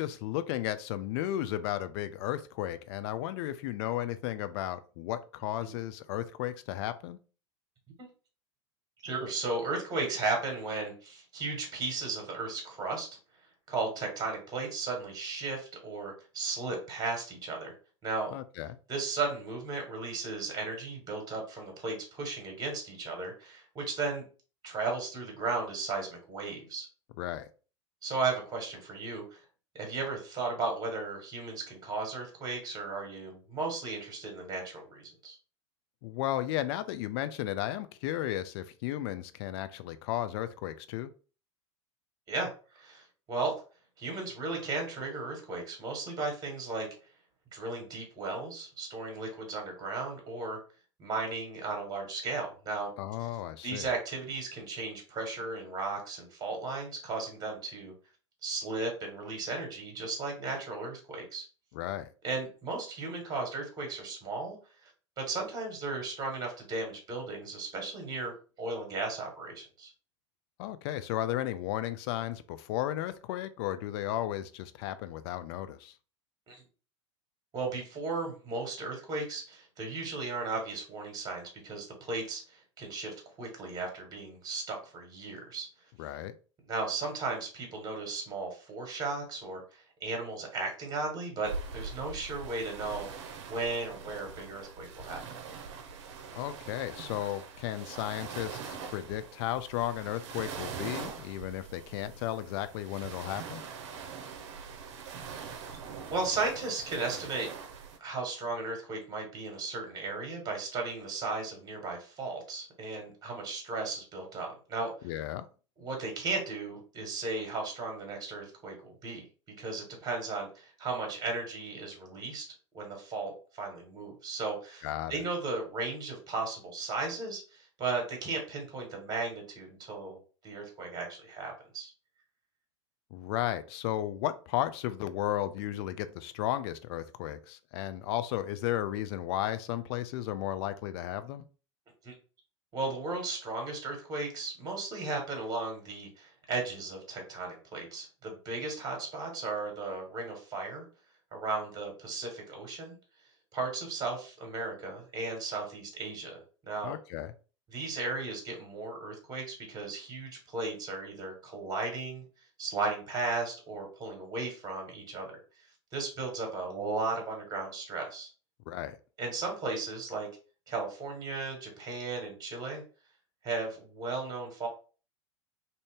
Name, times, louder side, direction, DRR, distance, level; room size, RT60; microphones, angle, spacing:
voice 1, 0.0-7.2 18.3-18.8 27.2-27.5 36.0-41.1 53.0-53.9 61.7-62.1 70.6-75.9 86.0-86.3 96.3-103.6 115.0-115.5 124.8-125.2 133.1-141.4 156.8-157.3 168.7-169.0, left 13 dB, 55° left, 12 dB, 0.4 m, -34 dB
voice 2, 9.0-13.1 13.7-17.7 18.0-18.3 18.9-24.2 24.6-26.9 28.0-29.4 29.8-35.4 42.3-43.5 44.0-46.9 47.5-50.6 51.0-52.9 53.6-57.9 58.4-61.4 62.2-64.6 64.8-64.9 65.2-68.3 68.6-69.9 76.5-76.6 77.5-85.7 86.7-93.1 93.4-95.2 106.1-107.5 108.0-115.1 115.8-119.2 119.6-122.5 122.7-124.8 125.1-130.2 130.4-131.9 142.0-142.1 142.7-150.8 151.3-152.9 153.5-156.4 156.7-156.9 157.7-162.2 162.6-165.3 165.9-168.3 169.2-170.3 170.7-172.8 173.4-174.7, right 3 dB, 25° right, 2 dB, 1.4 m, -35 dB
Thai Island Beach II, 91.4-108.0, right 5 dB, 60° right, 0.6 m, -43 dB
2.7 x 2.6 x 3.4 m, 0.36 s
hypercardioid pair, 90°, 16 cm